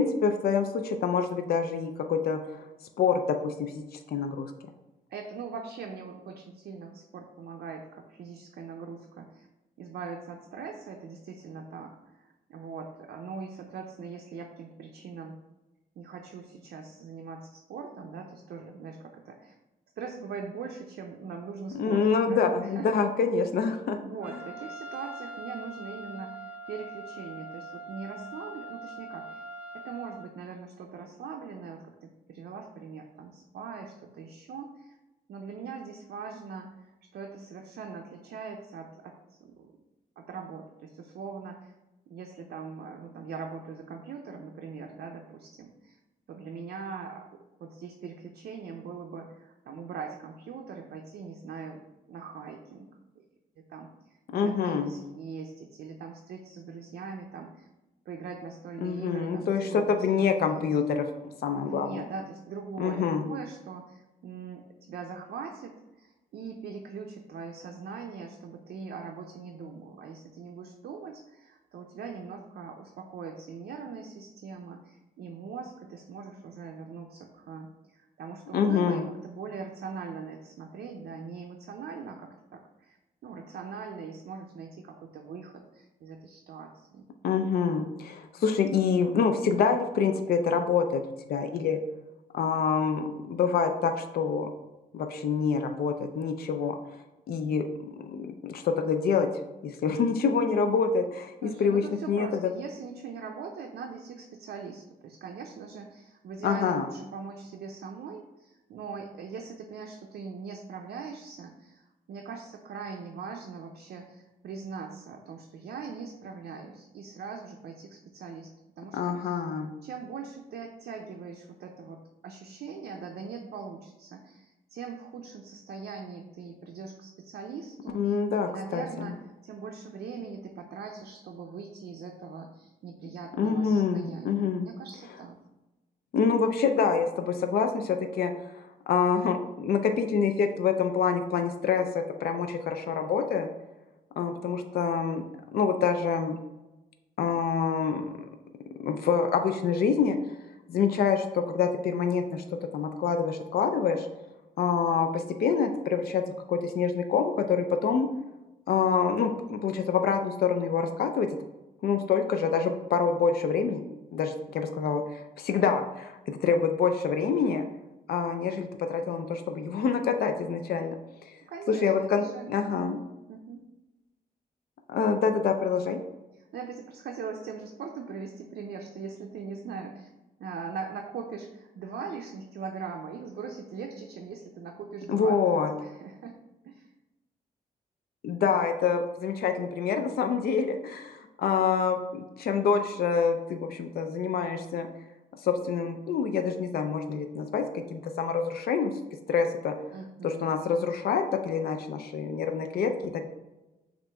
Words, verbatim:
В принципе, в твоем случае это может быть даже и какой-то спорт, допустим, физические нагрузки. Это, ну, вообще мне вот очень сильно спорт помогает, как физическая нагрузка, избавиться от стресса, это действительно так. Вот. Ну и, соответственно, если я по каким-то причинам не хочу сейчас заниматься спортом, да, то есть тоже, знаешь, как это, стресса бывает больше, чем нам нужно спорта, Ну да? да, да, конечно. Вот, в таких ситуациях мне нужно именно переключение, то есть вот не расслаблен, ну точнее как, это может быть, наверное, что-то расслабленное, вот как ты привела в пример, там, спа и что-то еще, но для меня здесь важно, что это совершенно отличается от, от, э, от работы. То есть, условно, если там, э, ну, там я работаю за компьютером, например, да, допустим, то для меня э, вот здесь переключением было бы там убрать компьютер и пойти, не знаю, на хайкинг, или там на велике Мгм. съездить, или там встретиться с друзьями, там поиграть в настольные игры, Мгм. там То есть что-то что-то вне посмотреть. компьютеров, самое Вне, главное. да, то есть другое, Мгм. другое, что, м, тебя захватит и переключит твое сознание, чтобы ты о работе не думал. А если ты не будешь думать, то у тебя немножко успокоится и нервная система, и мозг, и ты сможешь уже вернуться к тому, что было, и Мгм. как-то более рационально на это смотреть, да, не эмоционально, а как-то так, ну, рационально, и сможешь найти какой-то выход из этой ситуации. Мгм. Слушай, и, ну, всегда ли, в принципе, это работает у тебя? Или, ам, бывает так, что вообще не работает ничего? И, м, что тогда делать, если ничего не работает из Слушай, ну тут привычных все просто. методов? Если ничего не работает, надо идти к специалисту. То есть, конечно же, в идеале Ага. лучше помочь себе самой, но э, если ты понимаешь, что ты не справляешься, мне кажется, крайне важно вообще признаться о том, что я не справляюсь, и сразу же пойти к специалисту. Потому что Ага. чем больше ты оттягиваешь вот это вот ощущение, да, да нет, получится, тем в худшем состоянии ты придешь к специалисту, М-да, и, кстати. наверное, тем больше времени ты потратишь, чтобы выйти из этого неприятного Мгм. состояния. Мгм. Мне кажется, так. Ну, вообще, да, я с тобой согласна. Все таки накопительный эффект в этом плане, в плане стресса, это прям очень хорошо работает. А, потому что, м, ну, вот даже, ам, в обычной жизни замечаю, что когда ты перманентно что-то там откладываешь, откладываешь, а, постепенно это превращается в какой-то снежный ком, который потом, а, ну, п получается, в обратную сторону его раскатывать — это, ну, столько же, даже порой больше времени. Даже, я бы сказала, всегда это требует больше времени, а, нежели ты потратила на то, чтобы его накатать изначально. Слушай, я Конечно, вот это кон же... Ага. Мгм. Э, да-да-да, продолжай. Ну, я просто просто хотела с тем же спортом привести пример, что если ты, не знаю, а, на накопишь два лишних килограмма, их сбросить легче, чем если ты накопишь двадцать. Вот. Да, это замечательный пример на самом деле. А, чем дольше ты, в общем-то, занимаешься собственным, ну, я даже не знаю, можно ли это назвать каким-то саморазрушением. Все таки стресс — это то, что Мгм. нас разрушает так или иначе, наши нервные клетки и так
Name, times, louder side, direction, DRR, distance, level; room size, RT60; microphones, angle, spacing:
voice 1, 0.0-2.7 3.0-3.9 4.1-4.5 21.7-24.0 54.3-54.9 58.8-62.0 62.8-63.3 78.5-79.1 87.2-91.0 91.3-91.8 92.3-94.5 94.9-96.7 97.3-99.3 99.6-102.5 106.4-106.9 118.9-119.7 127.9-129.1 133.4-134.6 136.1-143.5 144.2-145.3 145.5-146.4 147.2-148.3 148.8-150.2 150.7-152.4 152.7-154.1 154.6-156.2 156.5-158.1 158.7-161.3 161.8-163.8 164.1-167.6 168.1-171.0 171.7-173.0 174.9-176.0 185.1-185.7 188.2-194.9 195.4-198.9 199.3-199.7 200.2-203.3, left 6 dB, 70° left, 6 dB, 0.4 m, -26 dB
voice 2, 5.1-9.5 9.8-15.4 16.0-19.5 20.0-22.9 24.0-29.4 29.7-35.0 35.3-39.7 40.2-41.7 42.1-46.0 46.3-51.8 52.1-52.9 53.2-53.3 53.7-53.9 54.3-57.7 58.1-59.9 60.1-60.6 61.6-83.0 83.2-87.0 101.4-118.5 118.8-119.4 119.8-128.2 128.4-135.4 171.5-173.0 173.3-173.6 176.5-180.1 180.4-185.4 185.8-186.4 186.6-186.9 199.9-200.5, right 5 dB, 80° right, 2 dB, 0.5 m, -41 dB
Trumpet, 24.2-30.3, right 2 dB, 10° right, 0.4 m, -42 dB
6.0 x 2.5 x 3.4 m, 1.0 s
wide cardioid pair, 125°, 17 cm